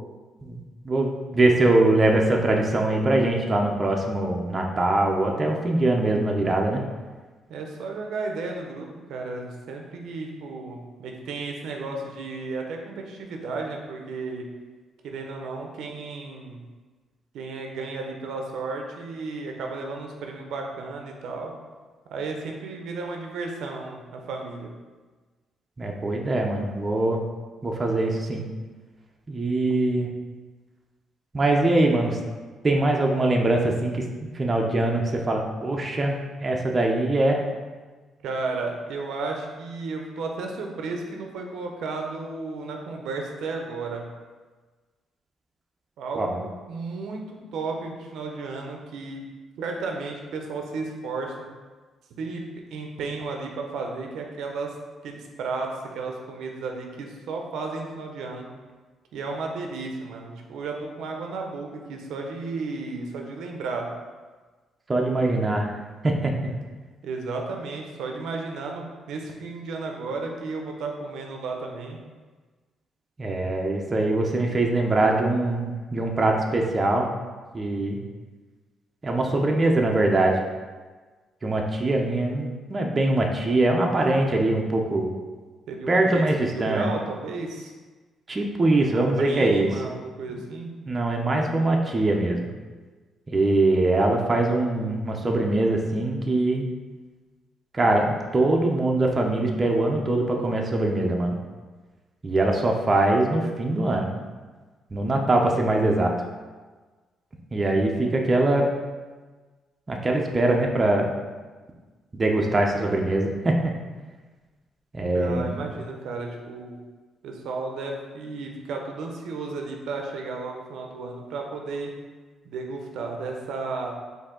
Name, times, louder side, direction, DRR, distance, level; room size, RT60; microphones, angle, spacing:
voice 1, 0.8-6.8 25.8-27.2 27.6-28.4 29.3-30.1 31.3-32.2 32.6-36.2 36.4-37.4 46.2-46.4 64.9-65.7 66.0-66.3 73.2-77.1 77.5-78.0 79.0-80.4 81.4-85.1 85.9-86.9 88.3-89.7 90.9-92.5 93.3-96.7 97.7-101.4 102.2-104.1 104.9-106.1 107.5-108.7 109.9-111.1 112.1-113.6 114.9-115.6, right 2 dB, 30° right, 1 dB, 0.6 m, -22 dB
voice 2, 7.5-14.4 15.0-16.6 17.3-21.5 22.1-24.7 38.2-44.1 46.0-49.3 49.6-51.5 52.2-52.4 52.7-54.8 55.0-58.5 59.1-63.9 66.4-66.5 67.0-72.0 85.7-87.7 88.8-90.7 115.1-116.7 117.2-121.9 122.4-123.9, right 3 dB, 80° right, 2 dB, 0.6 m, -33 dB
4.6 x 2.7 x 3.7 m, 1.3 s
cardioid pair, 90°, 0 cm